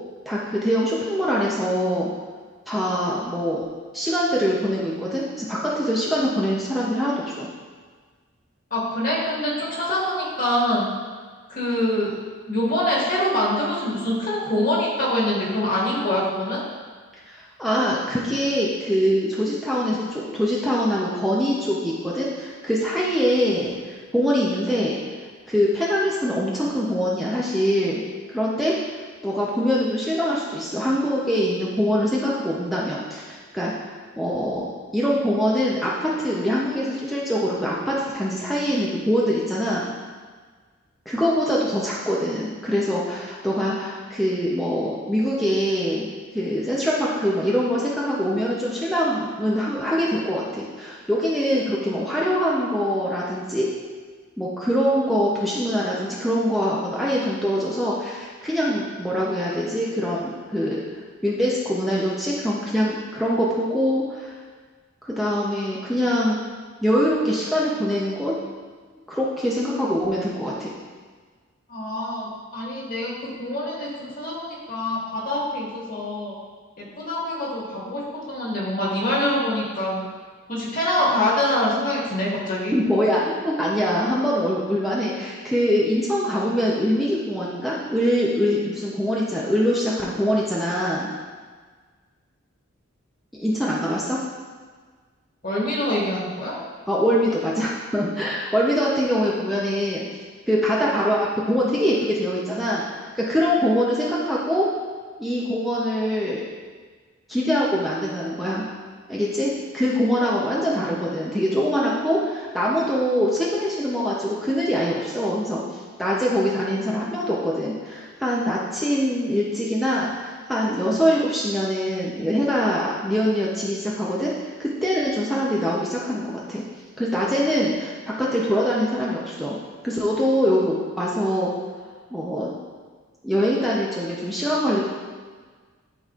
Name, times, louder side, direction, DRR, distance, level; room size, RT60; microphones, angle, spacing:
voice 1, 0.3-2.1 2.7-3.6 3.9-7.5 17.3-25.0 25.5-28.0 28.3-28.8 29.2-33.7 34.2-34.7 34.9-39.9 41.1-46.1 46.3-53.7 54.4-60.8 61.2-64.3 65.2-66.4 66.8-68.3 69.1-70.7 82.7-91.1 93.4-94.2 96.9-104.7 105.2-106.4 107.3-108.7 109.1-124.3 124.6-126.6 127.0-129.6 129.8-131.5 132.1-132.5 133.2-134.8, equal, ahead, -7 dB, 0.6 m, -23 dB
voice 2, 8.7-10.9 11.5-12.2 12.5-16.6 71.7-73.1 73.4-76.3 76.8-80.0 80.5-82.7 95.4-96.5, left 1 dB, 45° left, -5 dB, 1.7 m, -25 dB
12.0 x 4.1 x 2.4 m, 1.5 s
head